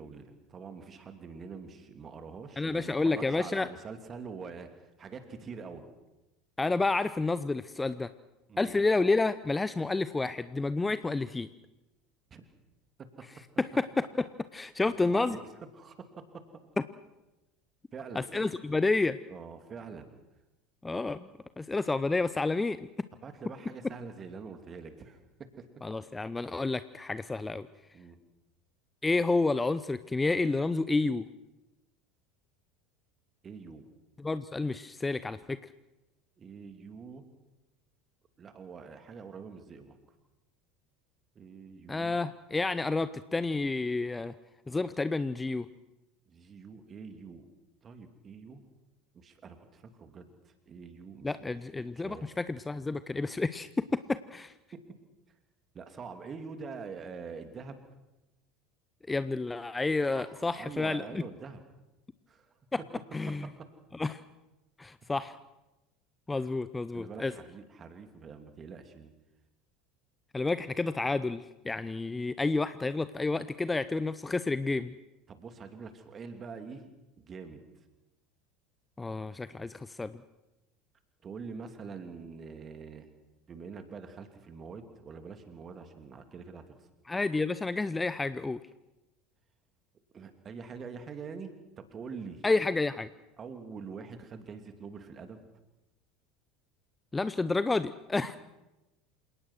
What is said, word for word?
طبعا مفيش حد مننا مش ما قراهاش انا يا باشا وما اقول لك يا اتفرجش على باشا، مسلسل وحاجات كتير قوي. انا بقى عارف النصب اللي في السؤال ده. الف ليله وليله ملهاش مؤلف واحد، دي مجموعه مؤلفين. شفت النصب؟ فعلا. اسئله صعبانيه. اه فعلا. اه اسئله صعبانيه بس على مين؟ طب هات لي بقى حاجه سهله زي اللي انا قلتها لك. خلاص يا عم انا اقول لك حاجه سهله قوي. مم. ايه هو العنصر الكيميائي اللي رمزه اي يو؟ ايوه. ده برضه سؤال مش سالك على فكره. ايوه. لا هو حاجه قريبه من الزئبق. ايوه. اه يعني قربت التاني. آه، الزئبق تقريبا جيو. جيو. ايوه. طيب ايوه. مش انا كنت فاكره بجد. ايوه مش لا الج- مش الزئبق مش عارف. فاكر بصراحه الزئبق كان ايه بس ماشي. لا صعب. ايوه ده آه، الذهب. يا ابن اللعيبه صح ايوه فعلا. ايوه الذهب. صح. مظبوط خلي مظبوط بالك اسال. حريف حريف ما ما تقلقش. خلي بالك احنا كده تعادل، يعني اي واحد هيغلط في اي وقت كده يعتبر نفسه خسر الجيم. طب بص هجيب لك سؤال بقى ايه جامد. اه شكله عايز يخسرني. تقول لي مثلا آه، بما انك بقى دخلت في المواد، ولا بلاش المواد عشان كده كده هتخسر. عادي يا باشا انا جاهز لاي حاجه، قول. اي حاجه اي حاجه يعني. طب تقول لي اي حاجه اي حاجه. اول واحد خد جايزة نوبل في الادب. لا مش للدرجه دي.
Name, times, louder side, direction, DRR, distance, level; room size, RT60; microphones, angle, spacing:
voice 1, 0.0-5.9 8.5-8.7 12.3-12.5 15.0-15.4 15.7-16.4 17.9-18.5 19.3-20.1 23.2-25.2 25.6-25.7 27.9-28.2 33.4-33.9 36.4-37.2 38.4-40.0 41.3-42.1 46.3-47.5 47.8-48.7 49.1-51.5 51.9-52.3 54.7-54.8 55.7-57.8 60.1-61.6 62.3-62.5 63.6-63.7 66.9-69.1 75.3-76.9 77.2-77.6 79.5-79.7 81.2-83.1 83.5-86.7 90.1-92.4 93.4-95.4, right 5 dB, 30° right, 8 dB, 2.8 m, -45 dB
voice 2, 2.6-3.7 6.6-8.1 8.6-11.5 13.6-15.4 18.1-19.2 20.8-21.3 21.6-22.9 25.8-27.7 29.0-31.3 34.2-35.6 41.9-44.3 44.7-45.7 51.2-54.5 59.1-61.2 63.1-63.5 63.9-64.2 64.8-65.4 66.3-67.3 70.3-74.9 79.0-80.2 87.1-88.6 92.4-93.1 97.1-98.3, left 3 dB, 15° left, 15 dB, 0.7 m, -30 dB
28.0 x 18.0 x 6.3 m, 0.99 s
figure-of-eight pair, 70°, 0 cm